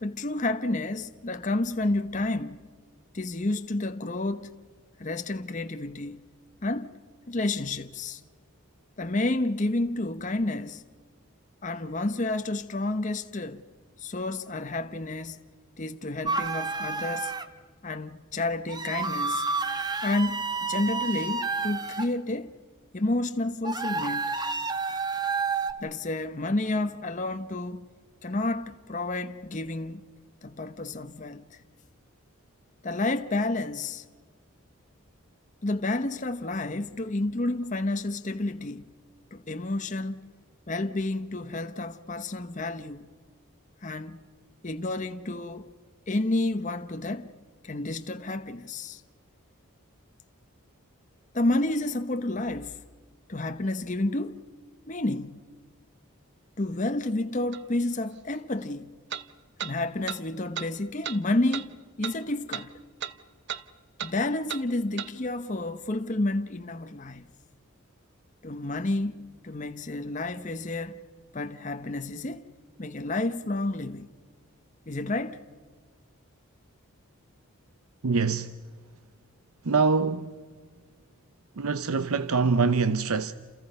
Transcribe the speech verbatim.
The true happiness that comes when you time it is used to the growth, rest and creativity and relationships. The main giving to kindness and once you has the strongest uh, source or happiness it is to helping of others and charity kindness and generally to create a emotional fulfillment that's a money of alone to cannot provide giving the purpose of wealth. The life balance, the balance of life to including financial stability, to emotional well-being, to health of personal value, and ignoring to anyone to that can disturb happiness. The money is a support to life, to happiness giving to meaning, to wealth without pieces of empathy, and happiness without basic money is a difficult. Balancing it is the key of uh, fulfillment in our life. To money to make a life easier, but happiness is a make a lifelong living. Is it right? Yes. Now let's reflect on money and stress.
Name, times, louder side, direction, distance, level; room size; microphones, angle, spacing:
voice 1, 0.0-2.6 3.1-4.5 5.0-6.2 6.6-6.9 7.3-8.2 9.0-10.8 11.6-13.6 14.0-15.4 15.8-17.3 17.8-19.4 20.0-22.5 22.9-24.4 25.8-27.8 28.2-30.0 30.4-31.6 32.8-34.0 35.6-38.9 39.3-40.2 40.7-43.1 43.8-44.2 44.6-45.7 46.1-47.3 47.6-49.0 51.3-52.8 53.3-54.4 54.9-55.5 56.6-58.9 59.6-62.7 64.0-67.3 68.4-71.0 71.3-72.5 72.8-74.1 74.9-75.4, left 2 dB, 35° left, 0.8 m, -30 dB
sound 1, 16.2-17.5 18.7-22.1 23.6-25.7, right 4 dB, 20° right, 1.1 m, -30 dB
sound 2, 57.5-57.6 59.1-59.2 59.6-59.7 60.1-60.2 60.5-60.7 61.0-61.2 61.5-61.7 62.0-62.2 62.5-62.7 63.0-63.1 63.5-63.6 64.0-64.1 64.5-64.6 65.0-65.1, right 8 dB, 55° right, 0.9 m, -34 dB
voice 2, 78.0-78.6 79.6-80.4 81.5-83.3, right 4 dB, 85° right, 0.7 m, -24 dB
30.0 x 28.5 x 5.4 m
head